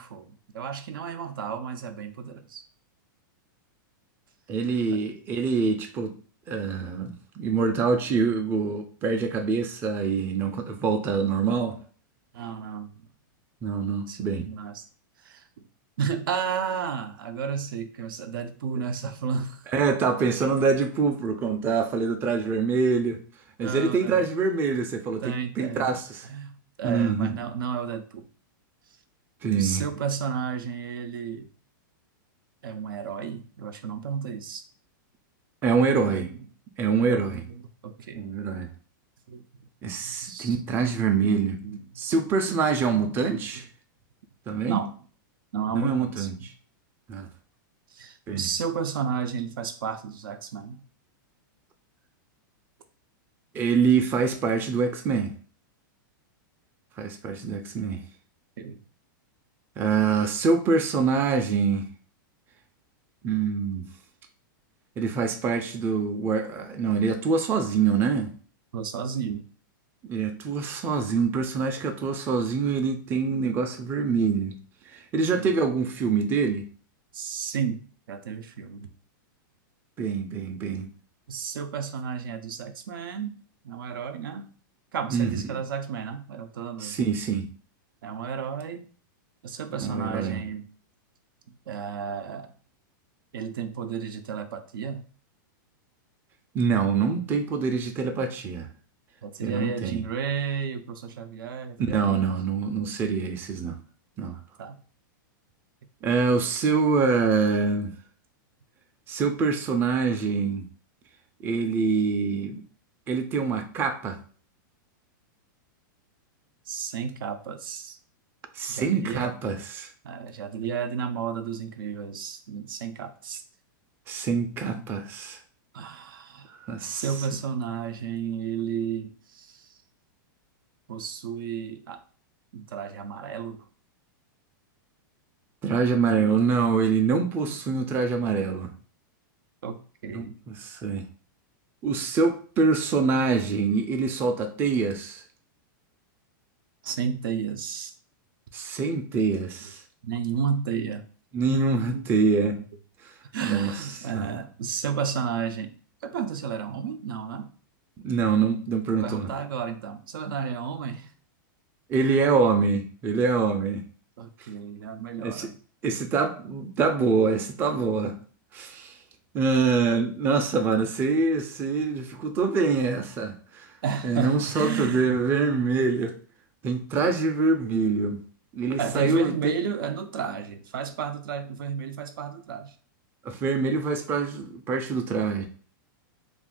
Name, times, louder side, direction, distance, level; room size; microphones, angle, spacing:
voice 1, 0.0-2.6 4.9-5.0 12.3-13.1 14.1-14.9 15.2-15.7 16.0-19.7 23.6-24.3 25.2-25.9 26.2-28.3 29.5-31.5 32.6-34.7 36.0-36.4 36.8-38.3 39.3-39.7 40.0-41.8 42.5-42.6 42.9-43.7 44.7-45.0 45.5-46.5 47.9-50.8 58.6-58.8 68.7-69.4 75.3-75.5 77.1-78.9 81.3-83.4 83.6-84.5 84.9-87.0 88.0-88.9 89.4-90.7 91.7-92.5 93.3-95.0 97.1-97.3 99.2-102.4 104.6-104.8 116.7-118.0 118.7-119.4 120.0-123.4 124.8-124.9 125.7-126.5 126.8-129.7 130.9-132.0 132.5-133.6 135.9-136.5 137.4-137.9 139.6-140.4 146.8-147.9 150.0-151.1 151.8-152.0 153.3-155.7 156.0-157.5 159.0-161.1 164.2-165.6 173.8-175.2 175.8-175.9 177.0-177.1 178.8-182.8, right 7 dB, 85° right, 0.5 m, -32 dB
voice 2, 4.5-6.1 6.5-11.8 13.6-14.5 19.7-23.2 23.6-26.3 26.8-27.3 29.4-29.8 35.6-36.3 36.8-37.4 38.1-38.7 39.8-41.6 42.0-43.6 44.5-44.8 45.7-46.3 47.1-47.3 48.3-48.4 53.5-55.3 57.0-58.0 59.8-61.9 63.2-63.9 65.0-68.3 70.0-74.6 74.9-76.7 80.0-80.9 85.1-85.6 86.8-87.5 89.8-90.4 96.5-98.7 99.4-100.0 101.8-103.8 104.2-104.4 106.0-107.9 109.1-110.7 111.4-112.6 113.1-114.2 118.6-119.9 124.1-125.4 126.5-127.0 135.6-138.7 140.1-141.1 141.8-145.2 148.5-149.8 151.3-152.6 153.0-153.1 153.4-153.8 154.2-154.3 158.0-159.3 161.9-163.8 165.2-165.5 165.8-168.2 168.5-169.0 169.3-173.7 174.0-176.2 176.6-178.2 178.5-179.5 183.2-185.5, right 5 dB, 20° right, 0.4 m, -25 dB
2.5 x 2.4 x 3.6 m
hypercardioid pair, 145°, 11 cm